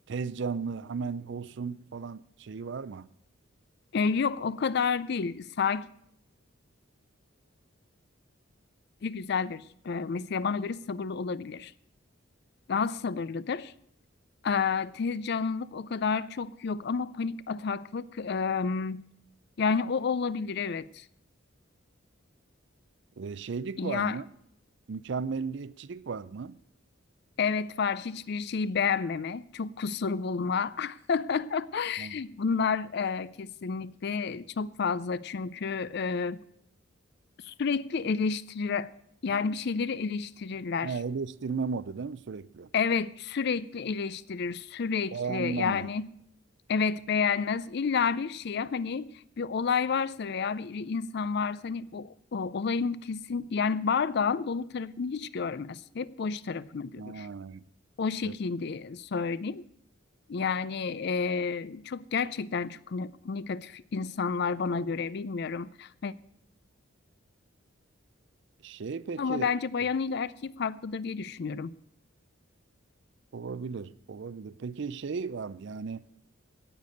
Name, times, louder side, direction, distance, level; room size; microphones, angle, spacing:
voice 1, 0.1-3.1 23.2-24.2 24.9-26.6 32.0-32.2 40.8-42.7 45.1-45.9 57.0-57.6 58.2-58.3 68.6-69.5 73.3-76.1, right 5 dB, 60° right, 0.4 m, -35 dB
voice 2, 3.9-5.9 9.0-11.7 12.7-13.7 14.4-19.0 19.6-21.0 23.8-24.2 27.4-36.4 37.4-38.9 39.2-40.9 42.7-46.1 46.7-49.1 49.4-57.3 58.0-59.7 60.3-66.1 69.2-71.7, left 5 dB, 55° left, 0.4 m, -30 dB
17.5 x 6.8 x 6.4 m
head